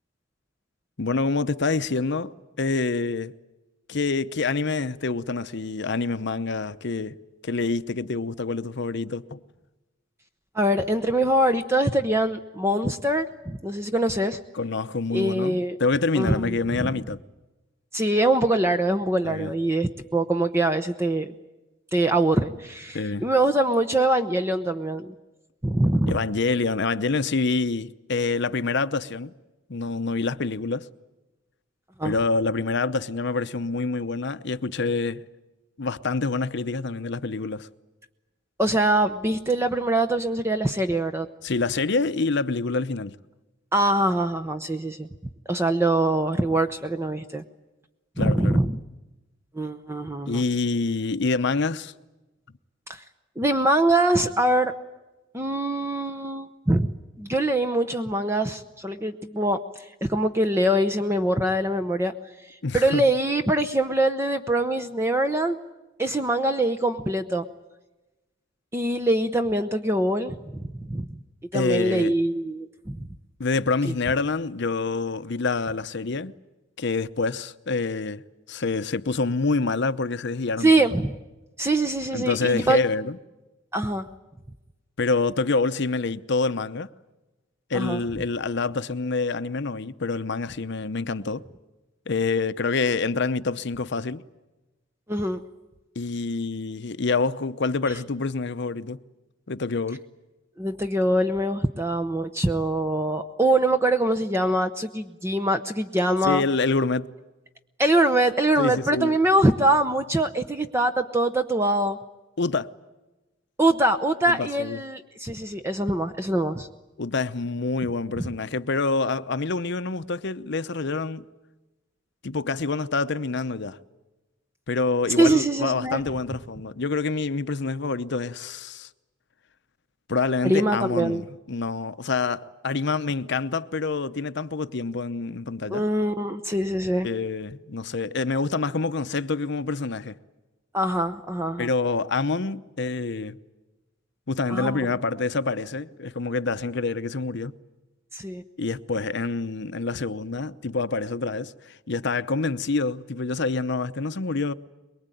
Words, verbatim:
Bueno, como te estaba diciendo, eh, ¿qué, qué animes te gustan así? Animes, mangas, ¿qué, qué leíste, qué te gusta, cuál es tu favorito? A ver, entre mis favoritos estarían Monster, no sé si conoces. Conozco, muy bueno. Y, Tengo que terminar, me quedé ujú, media a la mitad. sí, es un poco largo, es un poco largo Eh, y es tipo como que a veces te, te aburre. Y me eh, gusta mucho Evangelion también. Evangelion, Evangelion sí vi eh, la primera adaptación, no, no vi las películas, Ajá. pero la primera adaptación ya me pareció muy, muy buena y escuché bastantes buenas críticas también de las películas. O sea, viste la primera adaptación sería la serie, ¿verdad? Sí, la serie y la película al final. Ah, ajá, ajá, sí, sí, sí. O sea, los reworks, lo que no viste. Claro, claro. Ujú, ujú, ujú. Y, y de mangas, De mangas, a ver, mm, yo leí muchos mangas, solo que tipo, es como que leo y se me borra de la memoria. Pero leí, por ejemplo, el de The Promised Neverland, ese manga leí completo. Y leí también Tokyo Ghoul, y también eh, leí... de The Promised ¿Qué? Neverland, yo vi la, la serie que después eh, se, se puso muy mala porque se desviaron Sí, todo. sí, sí, sí, sí, sí. Entonces Y yo, dejé de ver. ajá, Pero Tokyo Ghoul sí me leí todo el manga. El, ajá. el- la adaptación de anime no vi, pero el manga sí me, me encantó. Eh, creo que entra en mi top cinco fácil. Ujú. Y, y a vos, cu- ¿cuál te parece tu personaje favorito de Tokyo Ghoul? De Tokyo Ghoul me gustaba mucho. Uh, no me acuerdo cómo se llama. Tsukijima, Sí, Tsukiyama. el, el gourmet. El gourmet, el Sí, sí, gourmet. Pero también me sí. gustaba mucho este que estaba ta- todo tatuado. Uta. Uta, Uta Uta, y sí. el. Sí, sí, sí, eso nomás, eso nomás. Uta es muy buen personaje, pero a, a mí lo único que no me gustó es que le desarrollaron tipo casi cuando estaba terminando ya. Pero Sí, sí, igual sí, sí, ba- sí. bastante buen trasfondo. Yo creo que mi, mi personaje favorito es probablemente Prima también. Amon. No, o sea, Arima me encanta, pero tiene tan poco tiempo en, en pantalla Mm, sí, sí, sí. que no sé. Eh, me gusta más como concepto que como personaje. Ajá, ajá, ajá. Pero Amon, eh, justamente en la primera Amo. parte desaparece. Es como que te hacen creer que se murió. Sí. Y después en, en la segunda, tipo, aparece otra vez. Y yo estaba convencido, tipo, yo sabía, no, este no se murió.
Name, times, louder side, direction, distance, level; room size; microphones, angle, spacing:
voice 1, 1.0-3.3 3.9-7.2 7.4-9.4 14.6-17.2 19.2-19.5 22.9-23.3 26.1-29.3 29.7-30.9 32.0-35.2 35.8-37.7 41.4-43.2 48.2-48.6 50.3-51.9 62.6-63.1 71.5-72.1 73.4-76.3 76.8-80.9 82.1-83.2 85.0-86.9 87.7-91.4 92.1-94.2 96.0-99.0 99.5-100.0 106.2-107.1 108.6-109.1 112.4-112.7 114.3-114.8 117.0-121.2 122.2-123.8 124.7-128.9 130.1-131.2 131.5-135.8 137.0-140.2 141.6-143.4 144.3-147.5 148.6-154.5, left 3 dB, 60° left, 0.8 m, -26 dB
voice 2, 10.5-14.4 15.1-15.8 16.1-16.9 17.9-21.3 21.9-25.1 25.6-26.2 32.0-32.1 38.6-41.3 43.7-45.1 45.5-47.4 48.2-48.8 49.5-50.4 52.9-53.0 53.4-54.7 55.3-65.6 66.0-67.4 68.7-71.2 71.5-73.1 73.8-73.9 80.6-81.2 81.6-82.8 83.7-84.1 87.7-88.0 95.1-95.4 97.9-98.0 100.6-106.4 107.8-112.0 113.6-116.7 118.2-118.3 125.2-126.0 130.4-131.2 135.7-137.1 140.7-141.7 144.5-144.9 148.1-148.4, right 1 dB, 15° right, 0.8 m, -23 dB
23.5 x 22.0 x 9.2 m
head